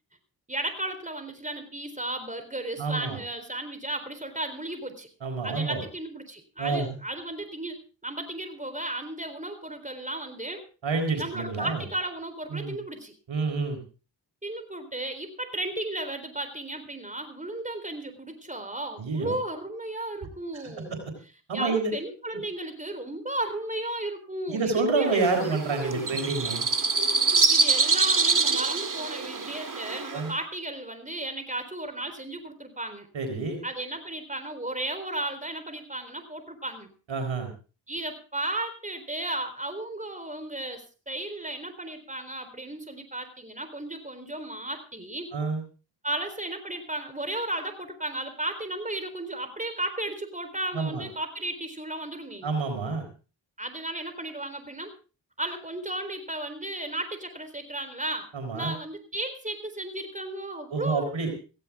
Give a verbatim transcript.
இடைக்காலத்துல வந்துச்சுல்ல அந்த பீஸா, பர்கரு, ஆமா. சான் சாண்ட்விச்சா அப்படி சொல்லிட்டு அது முழுகி போச்சு. ஆமா, அது வந்துரும். எல்லாத்தையும் தின்னுபுடுச்சு. ஆ. அது அது வந்து திங்க நம்ம திங்கிறது போக, அந்த உணவு பொருட்கள்லாம் வந்து அழிஞ்சிடுச்சு நம்மளோட இல்லீங்களா? பாட்டிக்கால உணவு பொருட்கள ம். தின்னுபுடுச்சு. ம், ம். தின்னுபுட்டு இப்ப ட்ரெண்டிங்ல வருது பார்த்தீங்க அப்படின்னா, உளுந்தங்கஞ்சி குடிச்சா ஐயய்யோ! அவ்ளோ அருமையா இருக்கும். ஆமா அதுவும் இது பெண் குழந்தைங்களுக்கு ரொம்ப அருமையா இருக்கும். இத இப்படி சொல்றவங்க யாரு இருக்கும். பண்றாங்க இந்த ட்ரெண்டிங்கு? இது எல்லாமே நம்ம மறந்து போன விஷயத்த நம்ம அ. பாட்டிகள் வந்து என்னைக்காச்சும் ஒரு நாள் செஞ்சு குடுத்துருப்பாங்க. சரி. அது என்ன பண்ணியிருப்பாங்க, ஒரே ஒரு ஆள் தான் என்ன பண்ணியிருப்பாங்கன்னா போட்டுருப்பாங்க. ஆஹா. இத பார்த்துட்டு அவுங்க அவுங்க ஸ்டைல்ல என்ன பண்ணியிருப்பாங்க அப்படின்னு சொல்லி பார்த்தீங்கன்னா, கொஞ்சம் கொஞ்சம் மாத்தி, ஆ. பழச என்ன பண்ணியிருப்பாங்க, ஒரே ஒரு ஆள் தான் போட்டுருப்பாங்க. அத பார்த்து நம்ம இத கொஞ்சம் அப்படியே காப்பி அடிச்சு போட்டா அங்க ஆமா. வந்து காப்பிரைட் இஷ்யூலாம் வந்துருமே. ஆமாமா. அதனால என்ன பண்ணிடுவாங்க அப்படின்னா, அதில கொஞ்சோண்டு இப்ப வந்து நாட்டு சர்க்கரை சேர்க்கிறாங்களா, ஆமா. நான் வந்து தேன் சேர்த்து செஞ்சிருக்கேங்க. அவ்ளோ ஓஹோ! அப்படி. இருக்கும்.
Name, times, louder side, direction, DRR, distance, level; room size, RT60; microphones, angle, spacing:
voice 1, 0.5-5.1 5.4-10.6 11.2-13.1 14.4-21.0 21.5-26.2 27.5-33.1 33.6-36.9 37.9-45.3 46.0-52.5 53.6-54.9 55.4-58.3 58.5-61.2, right 1 dB, 15° right, 8 dB, 3.8 m, -34 dB
voice 2, 2.8-3.2 5.2-5.8 6.6-7.0 10.8-11.8 12.5-12.8 13.3-13.8 19.0-19.4 20.6-21.0 21.5-21.9 24.5-26.6 30.1-30.3 33.1-33.6 37.1-37.5 45.3-45.6 50.7-51.0 52.4-53.0 58.3-58.7 60.7-61.3, right 4 dB, 90° right, 5 dB, 4.2 m, -28 dB
sound 1, 25.1-30.3, right 4 dB, 45° right, 1.8 m, -25 dB
16.5 x 16.0 x 3.6 m, 0.34 s
cardioid pair, 45°, 45 cm